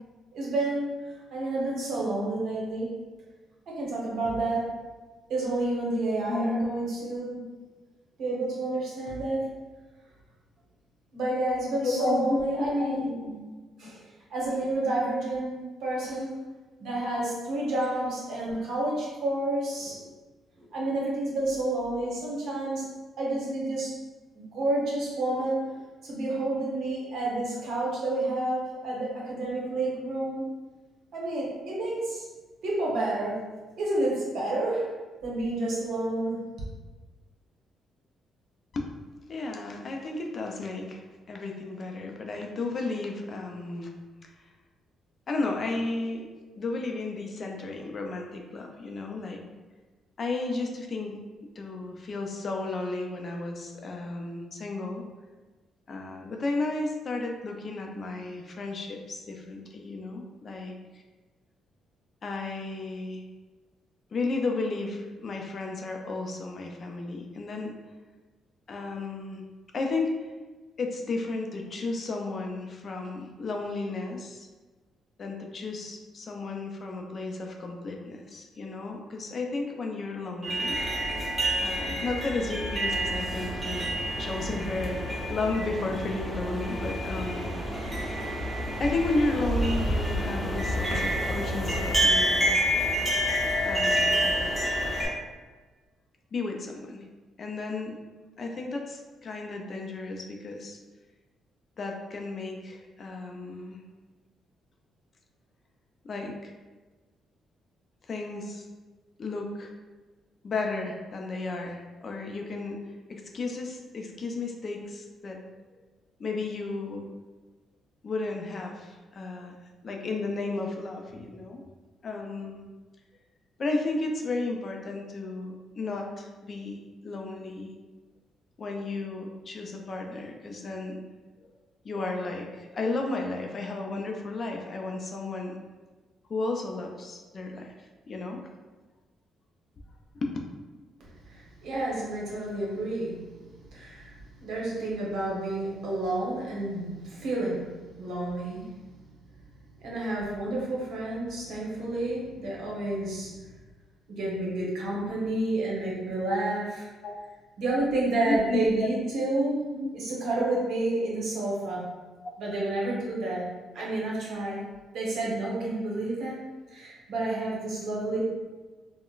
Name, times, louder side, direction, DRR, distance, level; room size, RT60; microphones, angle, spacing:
voice 1, 0.3-1.0 1.3-2.9 3.7-4.8 5.3-7.4 8.2-9.6 11.1-13.4 13.8-14.0 14.3-16.4 16.8-20.1 20.6-22.9 23.2-23.9 24.3-25.7 26.0-30.5 31.1-32.2 32.6-33.4 33.8-34.9 35.2-36.7 141.0-148.7 149.8-153.5 154.1-156.9 157.6-161.9 162.4-164.6 164.9-166.4 166.7-168.3, right 2 dB, 75° right, -4 dB, 1.0 m, -30 dB
voice 2, 6.3-6.6 11.8-13.1 16.1-16.2 17.7-17.8 38.7-38.9 39.3-43.9 44.2-44.5 45.3-46.3 46.6-49.4 50.2-51.2 51.6-55.0 55.9-61.0 62.2-63.2 64.1-67.7 68.7-69.4 69.7-70.1 70.8-74.5 75.2-80.8 81.6-83.9 84.2-87.5 88.3-88.5 88.8-92.6 93.6-94.3 96.3-97.0 97.4-98.0 98.4-100.8 101.8-103.8 106.0-106.5 108.1-108.7 109.2-109.7 110.4-112.8 113.1-115.4 116.2-117.1 118.0-119.5 119.8-121.6 122.0-122.6 123.6-127.7 128.6-131.0 131.4-131.5 131.8-135.6 136.3-137.7 138.1-138.4 140.1-140.3 157.0-157.1 158.2-158.9 159.7-159.9, left 3 dB, 50° left, 2 dB, 0.4 m, -33 dB
sound 1, 80.4-95.0, equal, 5° right, 0.9 m, -28 dB
3.7 x 2.1 x 2.4 m, 1.3 s
cardioid pair, 90°, 0 cm